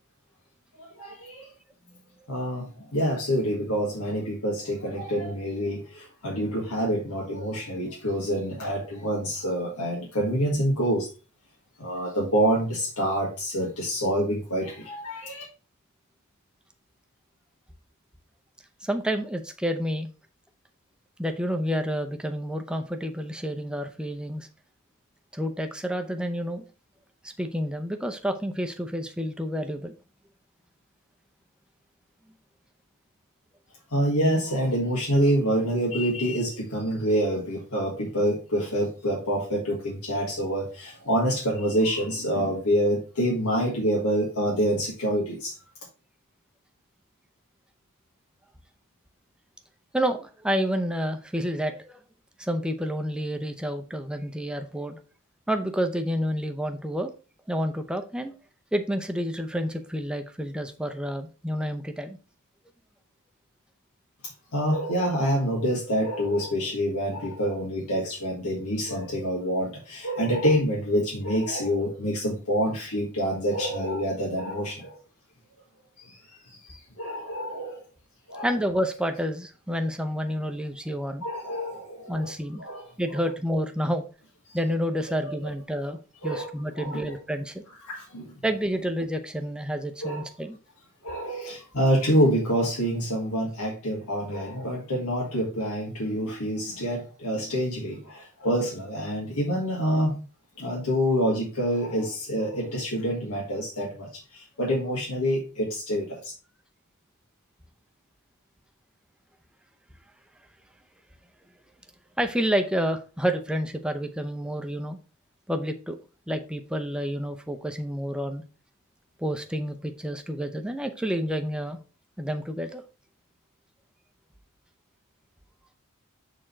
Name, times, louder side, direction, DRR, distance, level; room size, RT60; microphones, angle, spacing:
voice 1, 0.7-1.5 2.3-11.1 11.8-15.4 33.9-45.5 64.5-75.0 76.0-77.8 78.3-78.5 81.2-82.3 82.6-82.9 85.2-85.5 86.2-86.5 86.7-87.2 87.9-88.3 90.0-90.2 91.0-100.2 100.6-106.3, equal, 85° left, -2 dB, 1.6 m, -27 dB
voice 2, 18.8-20.1 21.2-24.5 25.3-26.7 27.2-29.9 49.9-52.0 52.4-55.0 55.5-57.1 57.5-58.3 58.7-62.2 78.4-81.2 82.1-82.7 83.0-84.0 84.5-87.6 88.4-90.6 112.2-115.0 115.5-116.0 116.3-118.4 119.2-121.8 122.2-122.8, equal, 5° right, 6 dB, 0.6 m, -29 dB
6.6 x 3.7 x 4.4 m, 0.34 s
head